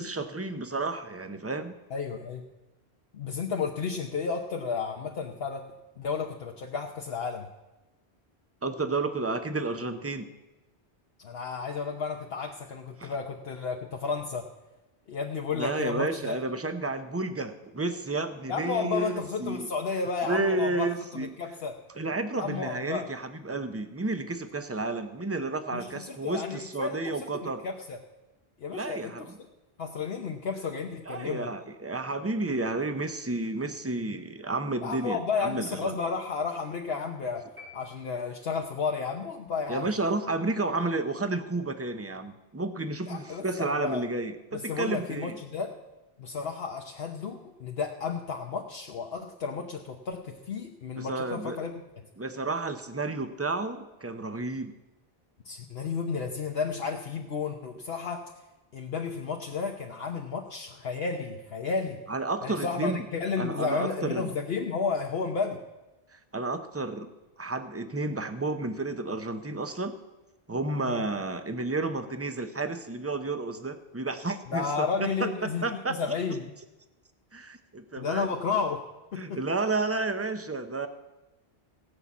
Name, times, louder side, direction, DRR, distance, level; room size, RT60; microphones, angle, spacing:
voice 1, 0.0-1.8 8.6-10.3 13.0-13.1 15.5-19.7 20.3-21.3 22.0-27.6 28.7-29.4 31.1-36.0 39.7-45.4 50.9-51.6 52.2-54.7 62.1-63.1 63.4-64.3 66.1-67.1 67.4-70.0 70.5-76.0 77.3-78.3 79.2-80.9, right 2 dB, 15° right, 9 dB, 0.7 m, -31 dB
voice 2, 1.9-2.5 3.1-7.5 11.2-14.5 15.1-16.4 18.5-21.8 22.4-23.1 25.7-28.0 28.6-29.3 29.8-31.5 34.8-37.5 37.7-39.9 43.1-44.0 44.5-45.7 46.2-51.7 55.4-58.2 58.7-62.0 62.4-65.6 70.9-71.0 74.5-76.5 78.0-79.4, left 5 dB, 65° left, 2 dB, 1.1 m, -32 dB
sound 1, 37.6-38.8, left 4 dB, 85° right, 4.3 m, -51 dB
17.0 x 5.8 x 8.2 m, 1.0 s
omnidirectional pair, 1.1 m